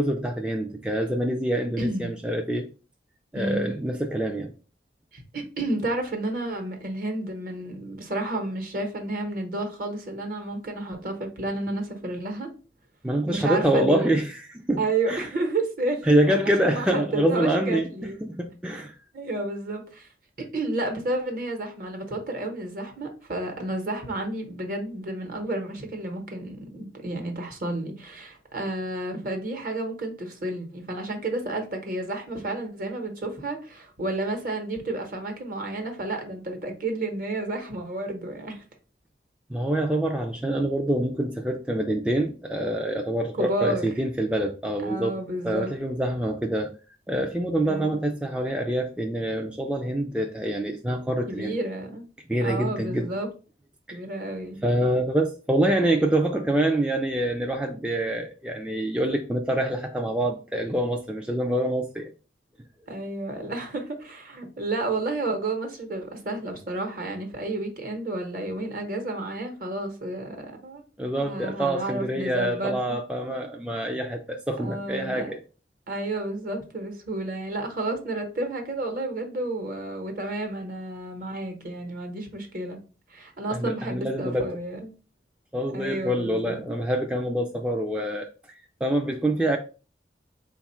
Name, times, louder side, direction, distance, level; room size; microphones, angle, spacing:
voice 1, 0.0-2.7 3.3-4.5 13.0-15.3 16.1-19.0 39.5-45.2 45.4-46.7 47.1-51.5 52.3-53.1 53.9-54.0 54.6-62.1 71.0-75.4 83.5-84.6 85.5-88.3 88.8-89.6, right 1 dB, 5° right, 0.3 m, -26 dB
voice 2, 1.8-2.1 3.3-3.7 5.1-12.5 13.3-14.1 14.8-18.2 18.7-18.8 19.1-20.1 20.4-38.6 43.4-43.8 44.8-45.7 47.6-48.0 51.3-52.1 52.4-53.3 53.9-54.6 62.9-70.8 71.3-73.0 74.6-75.3 75.9-82.8 83.1-84.9 85.7-86.6, right 2 dB, 50° right, 1.0 m, -31 dB
4.3 x 2.3 x 4.2 m
head